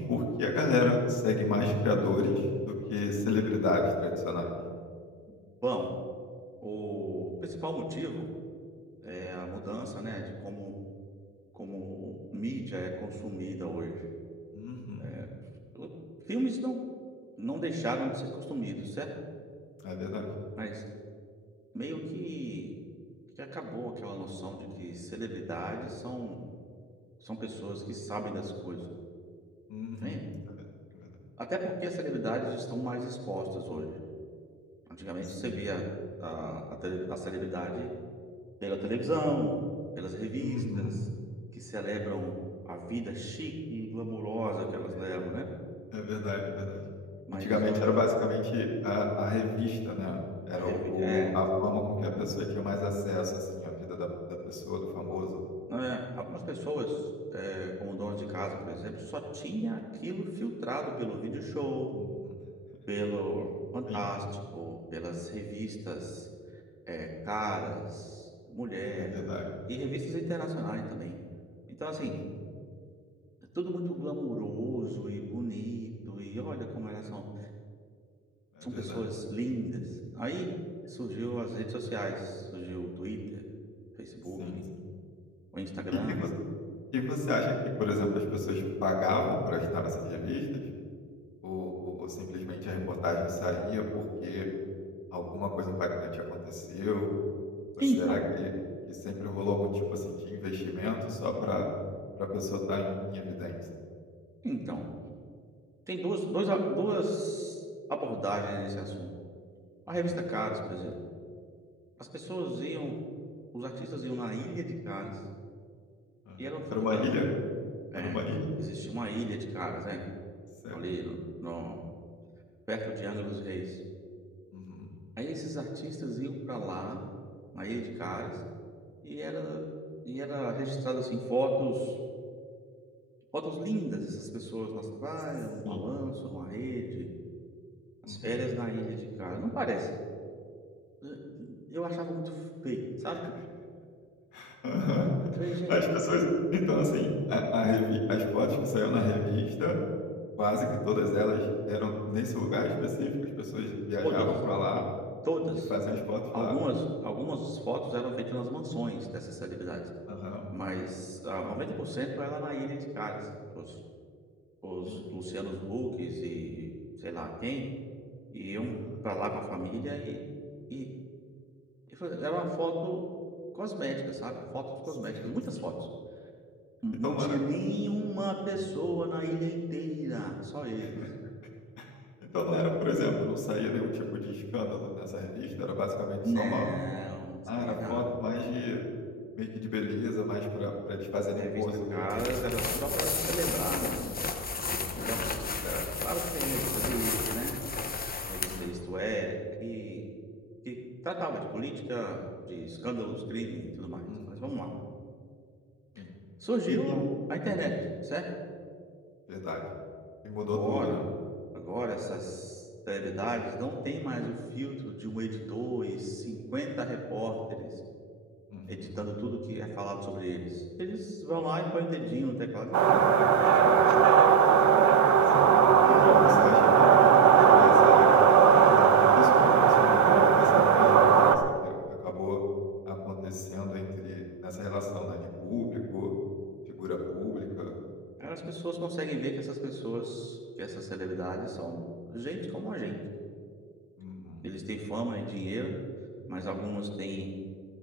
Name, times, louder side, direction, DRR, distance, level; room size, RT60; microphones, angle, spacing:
voice 1, 0.0-4.5 14.5-15.0 19.8-20.3 29.7-30.2 30.5-30.6 30.9-31.1 35.4-35.6 40.4-40.9 45.9-46.8 47.4-50.2 50.5-55.4 61.9-62.1 63.9-64.0 69.0-69.5 72.0-72.2 78.5-79.0 84.4-84.6 86.1-86.3 86.9-87.5 87.8-90.7 91.4-94.5 95.1-97.1 98.0-98.5 98.9-101.7 102.2-103.7 110.1-110.2 116.3-116.4 116.7-117.3 117.9-118.5 120.6-120.8 124.5-124.9 135.6-135.8 138.0-138.4 144.3-145.1 145.4-146.2 146.5-149.8 150.4-154.9 155.7-156.5 160.1-160.5 164.9-165.1 175.2-175.3 177.0-177.4 180.8-181.1 181.8-181.9 182.2-186.7 187.5-188.8 189.4-192.1 194.7-195.2 195.6-195.8 198.5-198.7 204.1-204.5 206.0-206.1 206.7-207.0 207.5-207.6 209.3-209.6 210.2-211.0 218.5-218.9 222.9-223.0 225.3-225.6 226.0-228.1 228.7-232.4 232.9-236.1 236.7-237.7 244.0-244.4, left 3 dB, 85° left, 1 dB, 2.8 m, -31 dB
voice 2, 5.6-5.9 6.6-8.3 9.0-10.7 11.5-14.1 15.0-15.3 15.7-15.9 16.3-16.8 17.4-19.1 20.6-20.8 21.7-22.7 23.4-26.4 27.2-28.9 30.0-30.2 31.4-33.9 34.9-35.8 36.2-37.9 38.6-39.6 40.0-41.0 41.5-42.3 42.6-45.5 47.3-47.8 50.6-51.3 55.7-61.9 62.9-66.3 66.9-69.4 69.7-71.2 71.8-72.1 73.5-77.5 78.6-80.5 80.9-83.4 84.0-84.4 85.5-86.2 97.8-98.2 104.4-104.9 105.9-107.6 107.9-109.1 109.9-110.9 112.0-113.0 113.5-115.2 116.4-117.0 117.9-120.0 120.7-121.8 122.7-123.8 125.2-127.0 127.5-128.4 129.0-129.6 130.0-132.0 133.3-137.1 138.0-139.9 141.0-142.8 143.0-143.2 145.3-145.8 154.0-154.3 155.2-155.7 156.3-159.8 160.5-163.8 164.6-166.7 167.0-167.6 168.3-168.7 169.0-170.2 170.7-170.9 171.9-173.1 173.5-175.9 176.8-181.0 186.2-188.2 191.4-191.6 191.9-193.9 195.0-195.4 196.0-197.5 198.3-199.3 199.6-200.0 200.6-200.7 201.0-202.2 202.5-204.7 206.4-207.0 207.3-208.2 210.5-211.0 211.5-217.8 218.7-223.8 225.8-226.6 238.2-241.8 242.1-243.0 244.4-245.7 246.3-247.3, right 1 dB, 10° right, -1 dB, 2.9 m, -35 dB
sound 1, 192.1-198.7, left 4 dB, 30° left, 1.2 m, -33 dB
sound 2, 222.7-231.4, right 7 dB, 70° right, 1.2 m, -19 dB
16.0 x 14.5 x 4.1 m, 2.1 s
cardioid pair, 90°, 30 cm